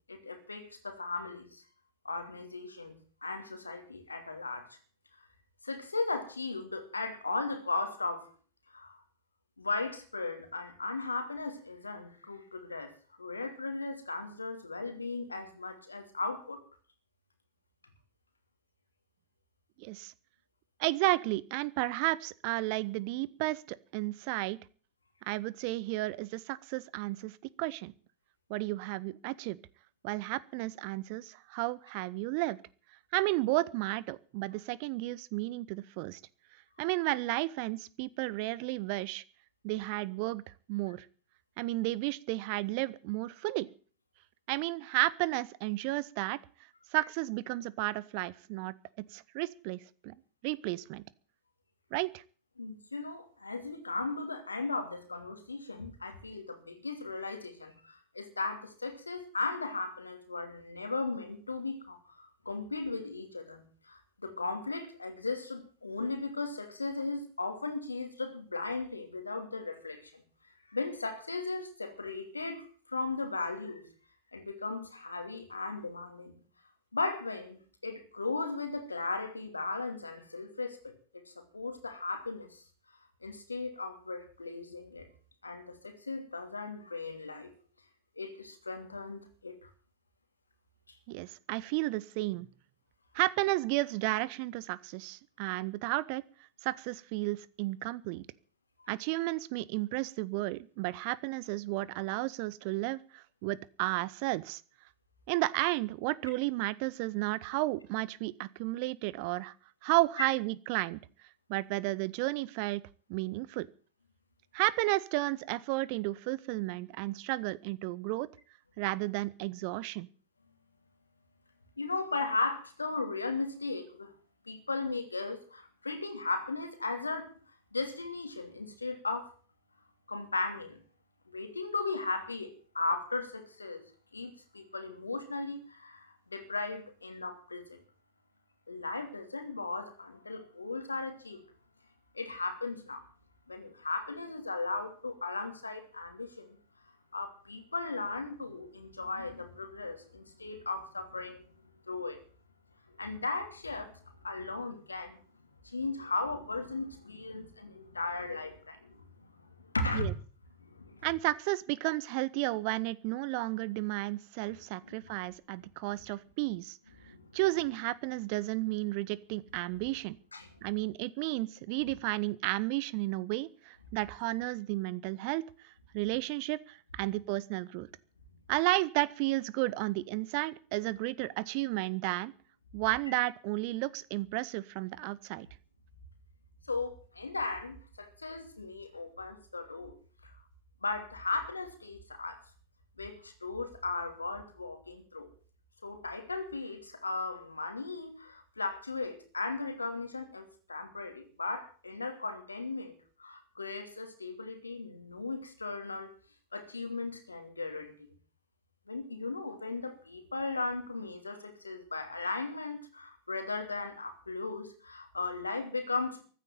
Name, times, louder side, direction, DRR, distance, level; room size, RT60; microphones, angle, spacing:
voice 1, 0.1-1.6 2.0-4.8 5.6-8.3 8.7-9.0 9.6-12.9 13.2-16.6 52.6-70.2 70.7-73.9 74.3-76.4 76.9-80.9 81.3-82.6 83.2-85.1 85.4-87.5 88.2-89.7 98.8-98.9 121.8-124.1 124.5-127.3 127.7-129.3 130.1-130.8 131.3-133.8 134.1-137.8 138.7-141.4 142.1-143.0 143.5-146.6 147.1-151.4 151.9-152.2 153.0-153.9 154.2-155.2 155.6-159.0 159.4-160.1 160.6-161.1 164.8-165.1 167.1-167.4 170.3-170.7 186.7-190.0 190.2-190.4 190.8-192.4 193.0-195.3 195.8-202.9 203.2-206.1 206.5-207.9 208.9-216.2, left 3 dB, 80° left, 7 dB, 2.9 m, -36 dB
voice 2, 19.8-20.1 20.8-24.6 25.3-27.9 28.5-29.6 30.0-32.6 33.1-36.2 36.8-39.2 39.6-40.4 40.7-41.1 41.6-43.7 44.5-46.4 46.9-50.1 50.4-51.0 51.9-52.2 91.1-92.5 93.1-96.2 96.6-98.3 98.9-104.6 105.3-109.5 109.8-111.0 111.5-112.8 113.1-113.7 114.5-118.3 118.8-120.1 159.9-160.1 161.0-166.8 167.3-170.2 170.6-175.4 175.9-177.9 178.5-182.3 182.7-185.5, right 20 dB, 45° right, 21 dB, 0.7 m, -32 dB
15.0 x 9.5 x 9.0 m, 0.42 s
figure-of-eight pair, 90°, 0 cm